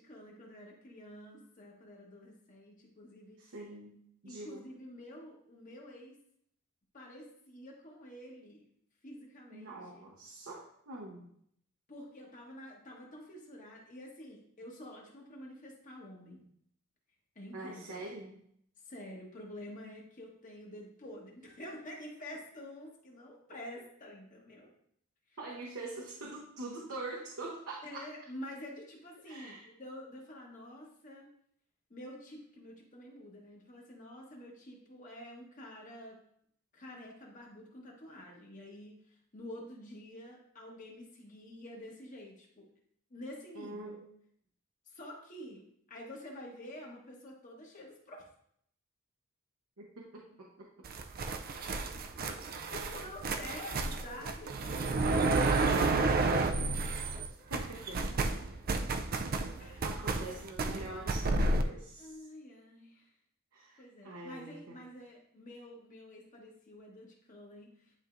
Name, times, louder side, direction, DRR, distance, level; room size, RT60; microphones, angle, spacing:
voice 1, 0.0-3.4 4.2-6.2 6.9-8.6 9.0-10.1 11.9-16.5 17.3-18.0 18.8-24.7 25.3-25.4 27.8-31.3 31.9-36.2 36.7-39.0 39.3-42.7 43.1-44.0 44.9-45.6 45.9-48.2 52.7-54.7 55.0-56.6 59.6-59.9 62.0-63.1 63.8-67.9, left 1 dB, 40° left, -1 dB, 1.4 m, -48 dB
voice 2, 3.4-4.0 4.2-4.7 9.5-11.3 17.5-18.3 25.4-28.1 29.3-29.6 43.5-44.0 49.8-50.9 54.1-54.2 57.5-58.0 59.8-62.1 63.5-64.8, right 2 dB, 80° right, -4 dB, 1.0 m, -44 dB
sound 1, 50.8-57.3 57.5-61.6, right 3 dB, 45° right, 0.4 m, -31 dB
10.5 x 3.5 x 2.6 m, 0.68 s
head